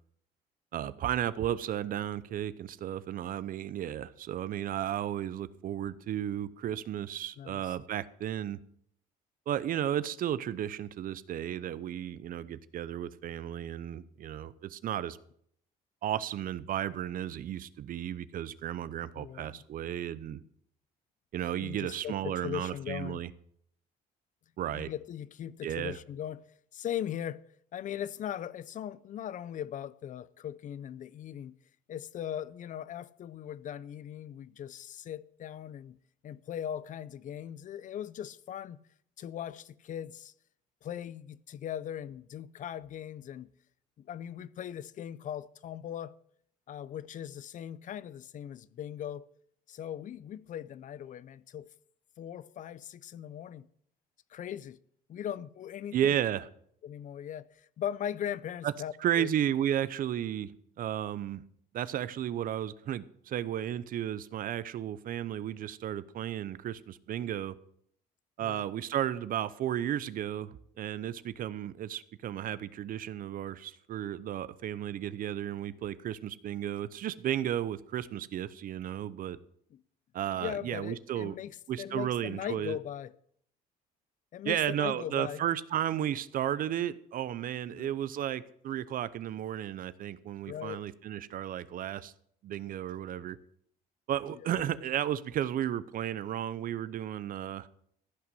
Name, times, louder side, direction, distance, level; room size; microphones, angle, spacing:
voice 1, 0.7-8.6 9.5-15.2 16.0-20.4 21.3-23.3 24.6-24.9 25.6-26.0 55.9-56.5 58.6-58.7 59.0-61.4 61.7-67.6 68.4-79.4 80.1-81.3 81.7-82.8 84.4-92.1 92.4-93.4 94.1-97.7, right 11 dB, 55° right, 0.7 m, -33 dB
voice 2, 7.4-7.8 19.1-19.6 21.6-23.2 24.7-26.4 26.7-27.4 27.7-31.5 31.9-36.0 36.2-38.8 39.2-40.3 40.8-43.5 44.1-46.2 46.7-49.2 49.7-51.7 52.2-53.7 54.3-54.8 55.1-56.1 56.8-59.3 68.4-68.7 79.7-79.8 80.4-83.1 84.3-85.4 87.7-88.0 90.5-90.9 94.4-94.6, left 10 dB, 50° left, 0.6 m, -39 dB
15.0 x 5.9 x 7.6 m
cardioid pair, 110°, 17 cm